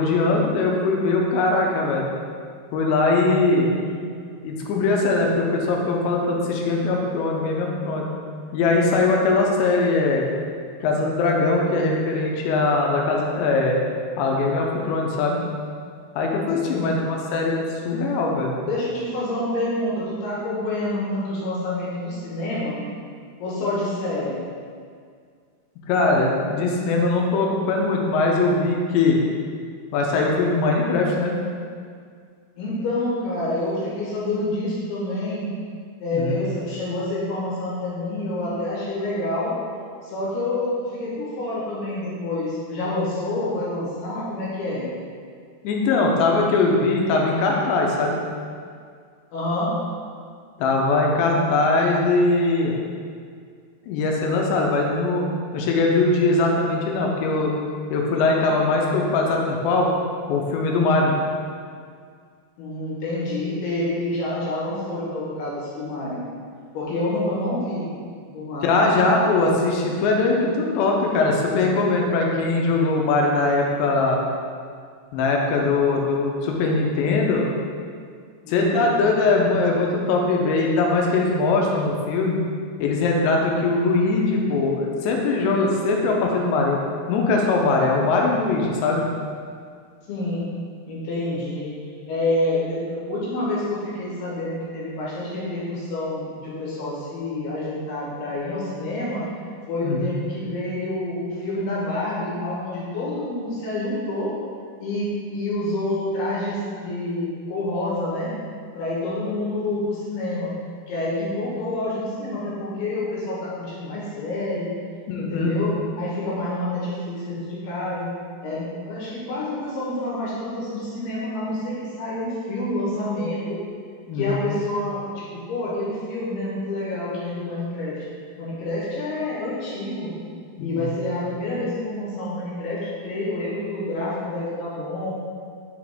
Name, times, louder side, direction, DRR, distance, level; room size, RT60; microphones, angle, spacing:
voice 1, 0.0-2.1 2.7-3.7 4.4-8.1 8.5-10.3 10.8-13.8 14.2-15.4 16.1-18.6 25.9-29.2 29.9-31.4 36.1-36.4 45.6-48.2 50.6-52.7 53.9-55.3 55.5-57.5 57.9-59.9 60.3-61.1 68.6-74.2 75.1-77.5 78.5-82.4 82.8-86.8 87.1-89.0 99.8-100.1 115.1-115.6 124.1-124.5 130.6-130.9, left 3 dB, 90° left, 0 dB, 3.0 m, -21 dB
voice 2, 3.5-4.0 16.6-16.9 18.7-22.8 23.4-24.4 32.6-35.5 36.0-39.5 40.0-44.8 49.3-49.7 60.7-61.1 62.6-66.2 66.7-67.9 68.3-68.8 78.4-79.0 90.1-90.5 90.9-91.7 92.1-99.2 99.7-104.3 104.8-108.3 108.7-110.5 110.9-114.7 115.1-118.1 118.4-123.6 124.1-128.1 128.4-130.1 130.6-135.2, left 2 dB, 70° left, -7 dB, 3.2 m, -28 dB
7.0 x 5.0 x 3.6 m, 2.1 s
omnidirectional pair, 5.1 m